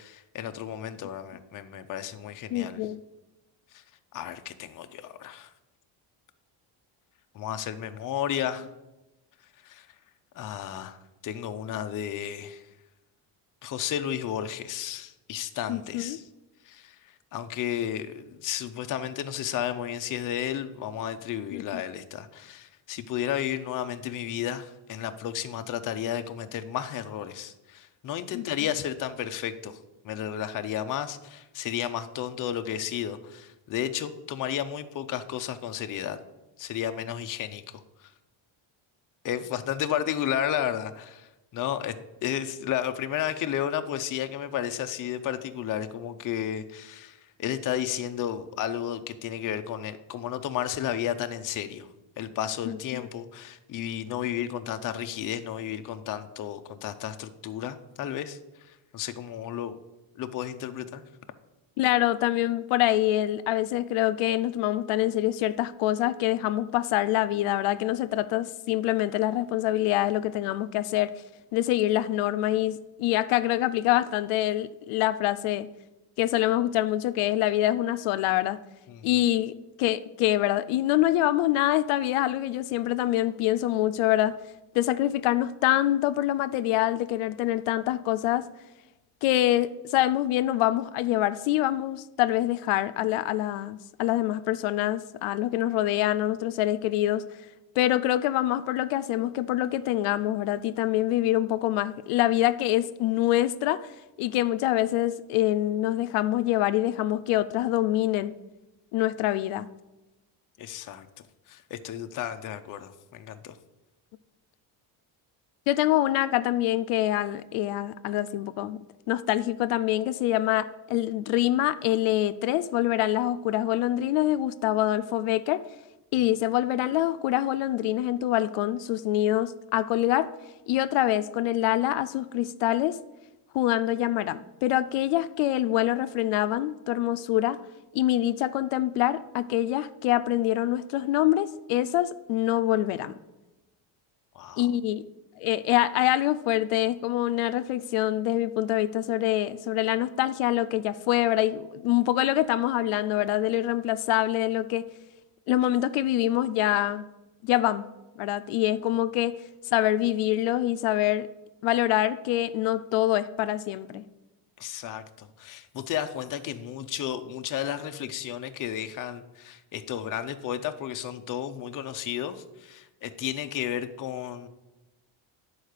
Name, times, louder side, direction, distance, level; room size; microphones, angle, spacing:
voice 1, 0.0-2.8 3.7-3.8 4.1-5.5 7.3-8.7 9.6-9.9 10.3-11.0 11.2-12.6 13.6-16.2 16.7-17.0 17.3-29.8 30.0-36.2 36.6-37.6 39.2-42.0 42.2-51.9 52.2-58.4 58.9-59.8 60.2-61.0 78.9-79.1 110.6-111.1 111.5-113.5 144.3-144.6 164.6-174.5, left 10 dB, 40° left, 0.6 m, -32 dB
voice 2, 2.5-3.0 15.7-16.2 21.5-21.8 28.3-28.4 52.7-53.1 61.8-71.1 71.5-75.7 76.2-78.6 79.0-79.5 79.8-84.4 84.7-88.5 89.2-97.2 97.8-103.9 104.2-108.3 108.9-109.7 115.7-118.8 119.1-125.6 126.1-130.3 130.7-133.0 133.5-137.6 137.9-143.1 144.6-145.0 145.4-154.9 155.5-157.0 157.4-157.8 158.2-159.4 159.7-161.3 161.6-164.0, left 14 dB, 80° left, 0.6 m, -25 dB
10.5 x 4.7 x 6.5 m
cardioid pair, 145°, 49 cm